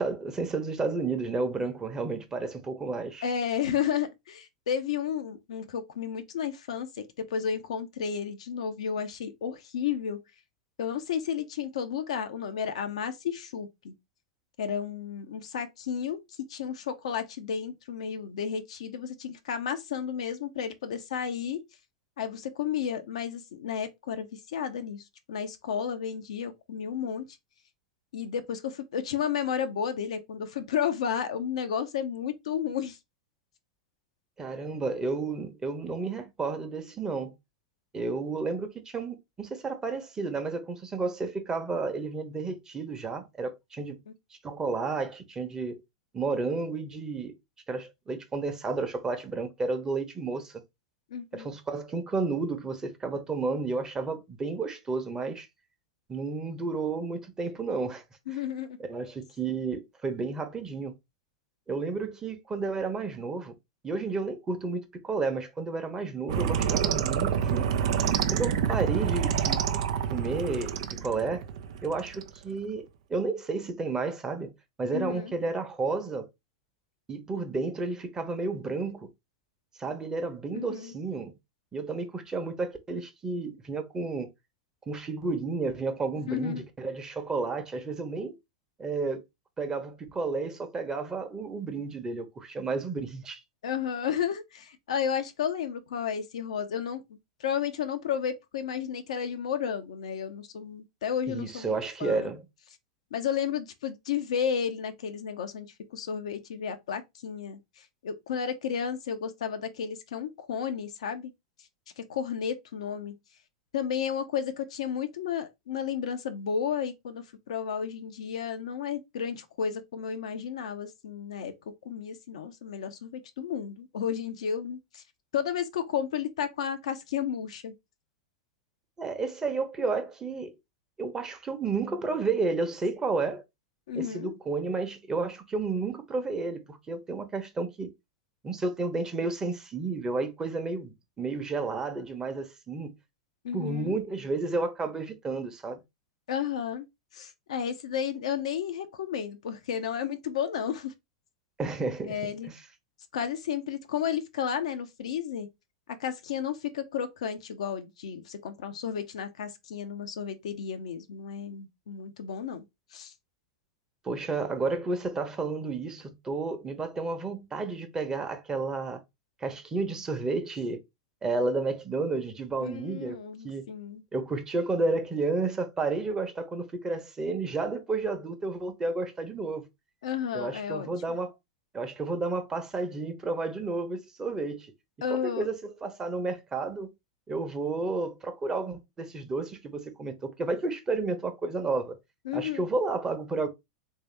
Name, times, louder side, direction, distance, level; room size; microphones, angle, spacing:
voice 1, 0.0-3.2 34.4-37.4 37.9-44.0 44.4-45.8 46.1-47.3 47.7-50.5 51.3-55.5 56.1-58.4 58.8-60.9 61.7-63.5 63.8-67.7 68.3-70.7 71.0-71.5 71.8-74.5 74.8-76.3 77.1-79.1 79.8-81.3 81.7-84.3 84.9-88.4 88.8-89.2 89.6-93.4 101.3-102.4 129.0-130.5 131.0-133.4 133.9-137.9 138.4-142.9 143.5-145.8 151.6-152.6 164.0-169.0 169.4-170.8 171.2-173.2 173.4-173.6 174.1-179.7 180.3-181.3 181.7-184.7 185.1-186.9 187.3-192.0 192.3-193.5, right 3 dB, 20° right, 0.9 m, -31 dB
voice 2, 3.2-10.2 10.8-13.9 14.6-21.6 22.2-25.0 25.3-27.2 28.1-33.0 51.1-51.5 58.3-58.8 74.9-75.3 80.5-80.9 86.3-86.6 93.6-97.0 97.4-101.7 102.0-102.3 103.1-107.6 108.0-111.3 112.0-113.1 113.7-121.5 121.8-125.0 125.3-127.7 133.9-134.3 143.4-144.0 146.3-146.8 147.1-150.9 152.0-152.5 153.1-155.5 156.0-162.6 162.9-163.1 172.6-174.0 180.0-180.9 185.0-185.5 192.3-192.6, left 8 dB, 80° left, 0.7 m, -32 dB
sound 1, 66.3-72.3, right 8 dB, 70° right, 0.5 m, -28 dB
3.3 x 2.8 x 3.3 m
hypercardioid pair, 105°, 3 cm